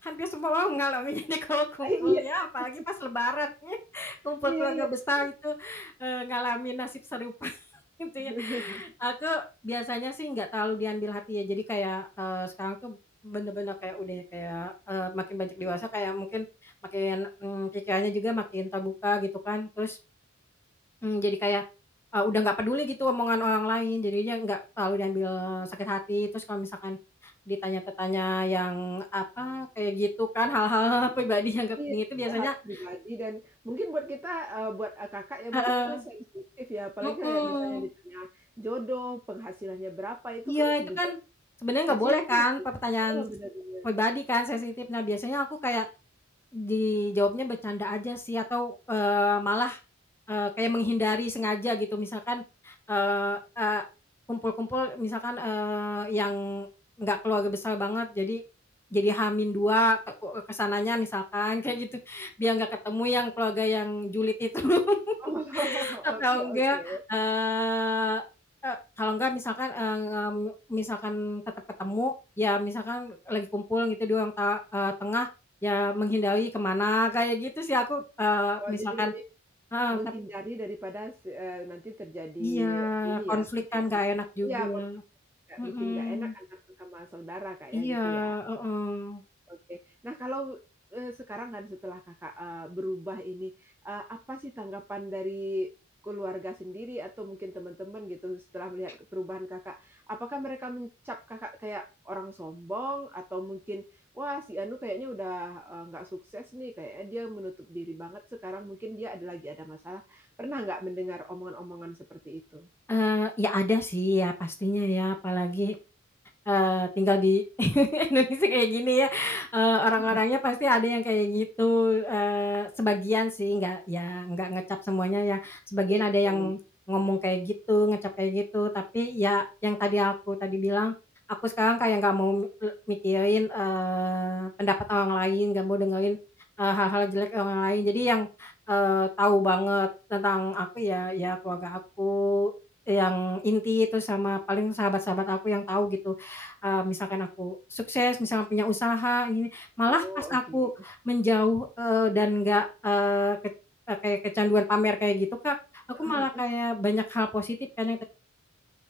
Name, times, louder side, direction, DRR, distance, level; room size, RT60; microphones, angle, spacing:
voice 1, 0.0-7.5 8.0-13.0 13.2-16.4 16.9-20.0 21.0-21.6 22.1-27.0 27.5-32.5 35.5-36.0 37.0-37.9 40.5-41.2 41.6-43.2 43.8-45.9 46.5-49.8 50.3-53.8 54.3-56.7 57.0-58.4 58.9-65.2 65.5-65.9 66.2-68.2 68.6-71.4 71.8-75.3 75.6-79.1 79.7-80.0 82.4-85.0 85.6-86.3 87.7-89.2 112.9-115.8 116.5-126.6 126.9-130.9 131.4-136.2 136.6-142.5 142.9-153.4 153.9-158.0, left 1 dB, 10° left, 5 dB, 1.1 m, -28 dB
voice 2, 1.8-2.2 2.6-2.8 4.2-4.9 5.2-5.3 8.2-8.8 31.8-31.9 32.2-41.1 41.9-42.7 43.0-43.9 65.2-67.0 78.6-79.2 79.9-83.8 84.4-84.9 85.5-88.4 89.5-90.6 90.9-95.7 96.0-112.7 120.1-120.2 125.9-126.5 149.9-150.7 155.9-156.4, equal, 10° right, 4 dB, 0.5 m, -37 dB
6.1 x 4.1 x 5.1 m, 0.30 s
head